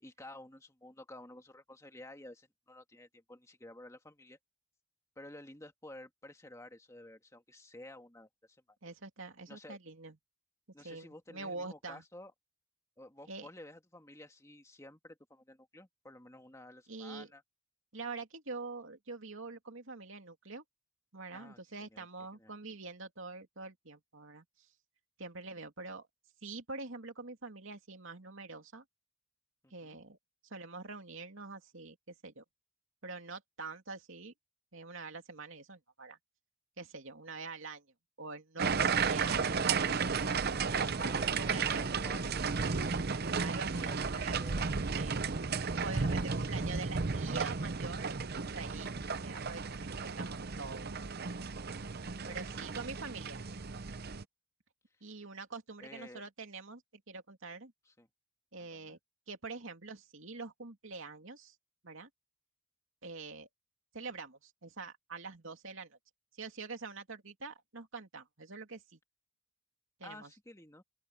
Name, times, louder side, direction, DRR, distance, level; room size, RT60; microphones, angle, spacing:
voice 1, 0.0-4.4 5.2-8.8 9.5-9.8 10.7-12.3 13.0-17.4 21.3-22.1 22.3-22.5 29.6-30.0 38.7-39.4 40.5-43.0 43.3-43.4 43.8-44.9 46.0-46.3 48.9-49.1 52.3-53.0 55.8-56.2 57.9-58.1 58.7-59.0 70.0-70.8, left 1 dB, 15° left, 2.1 m, -53 dB
voice 2, 8.8-10.2 10.8-12.0 13.3-13.5 16.9-17.3 17.9-20.6 21.1-24.7 25.2-26.1 26.4-28.8 29.7-30.2 30.4-32.4 33.0-34.3 34.7-36.2 36.8-37.9 38.2-40.1 41.4-42.2 43.4-44.4 44.9-45.2 45.8-50.9 52.3-53.4 55.0-56.8 57.1-57.7 58.5-59.0 59.3-61.5 61.8-62.1 63.0-63.5 63.9-66.0 66.3-69.0 70.0-70.3, right 3 dB, 65° right, 2.8 m, -45 dB
sound 1, 38.6-54.2, right 5 dB, 45° right, 0.7 m, -33 dB
open air
head